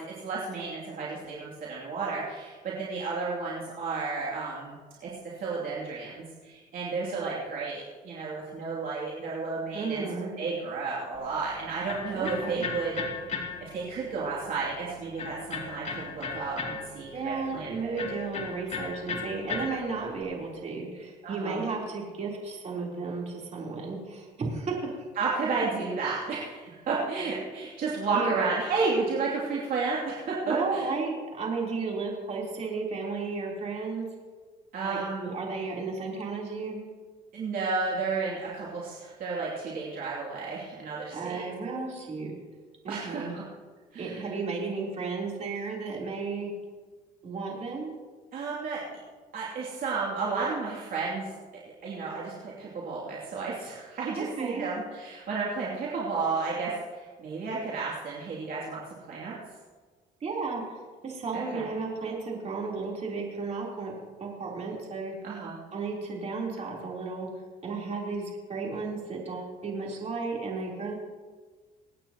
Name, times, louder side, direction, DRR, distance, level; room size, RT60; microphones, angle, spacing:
voice 1, 0.0-4.7 5.0-5.1 5.4-10.0 10.4-13.0 13.6-18.0 21.2-21.6 25.2-30.9 34.7-35.3 37.3-41.4 42.9-43.4 43.9-44.3 48.3-48.8 49.3-51.2 51.8-59.4 61.3-61.7 65.2-65.6, right 4 dB, 55° right, -6 dB, 2.7 m, -32 dB
voice 2, 9.7-10.3 12.1-12.6 17.1-25.0 28.0-28.3 30.4-34.1 34.8-36.8 41.1-42.3 42.8-43.3 44.0-46.5 47.2-47.9 54.1-54.7 60.2-60.6 61.0-63.9 64.2-65.1 65.7-67.3 67.6-70.9, right 4 dB, 40° right, -2 dB, 3.6 m, -33 dB
Electric guitar, 11.1-20.2, left 5 dB, 40° left, 2.6 m, -38 dB
26.0 x 9.0 x 3.0 m, 1.4 s
cardioid pair, 110°, 17 cm